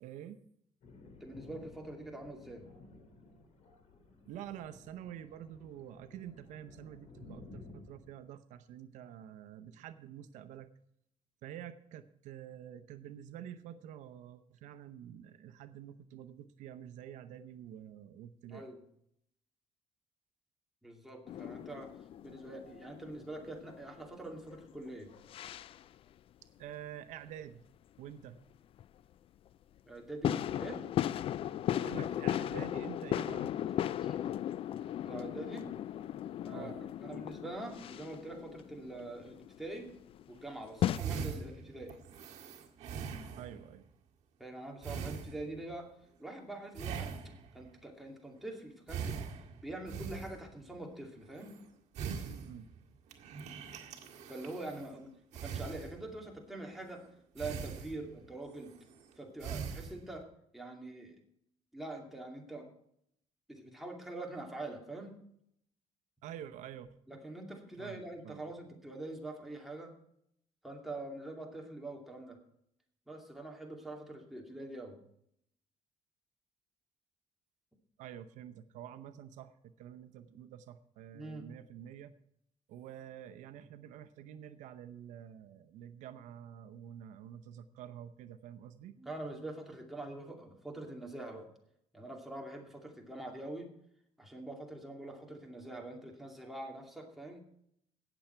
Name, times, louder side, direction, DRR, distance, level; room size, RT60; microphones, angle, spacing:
voice 1, 0.0-0.4 4.3-10.7 11.4-18.7 26.6-27.6 28.0-28.4 31.7-33.5 36.5-36.8 43.3-43.9 52.2-52.7 66.2-66.9 67.8-68.4 78.0-82.1 82.7-89.0, right 10 dB, 85° right, 11 dB, 0.7 m, -48 dB
Thunder, 0.8-8.1, left 3 dB, 65° left, 3.2 m, -55 dB
voice 2, 1.2-2.7 18.5-18.8 20.8-21.9 22.2-25.1 29.8-30.8 34.0-34.2 35.0-35.7 36.4-36.7 37.0-39.9 40.3-42.0 44.4-45.9 46.2-47.2 47.5-49.2 49.6-51.6 54.3-57.1 57.3-58.7 59.2-60.3 60.5-61.2 61.7-62.7 63.5-65.2 67.1-69.9 70.6-72.4 73.1-75.0 81.1-81.4 89.0-91.5 91.9-93.7 94.2-97.4, right 2 dB, ahead, 0 dB, 2.4 m, -44 dB
sound 1, 21.3-24.8 25.1-25.8 28.8-28.9 30.2-41.0, left 11 dB, 50° left, 0.3 m, -37 dB
sound 2, 40.6-40.7 40.9-43.8 44.8-45.7 46.7-47.7 48.9-50.5 51.3-51.6 51.9-52.8 53.1-55.0 55.3-56.2 56.8-57.0 57.4-58.3 58.5-59.0 59.4-60.2, right 6 dB, 70° right, 1.9 m, -42 dB
17.5 x 7.0 x 4.4 m, 0.73 s
cardioid pair, 140°, 12 cm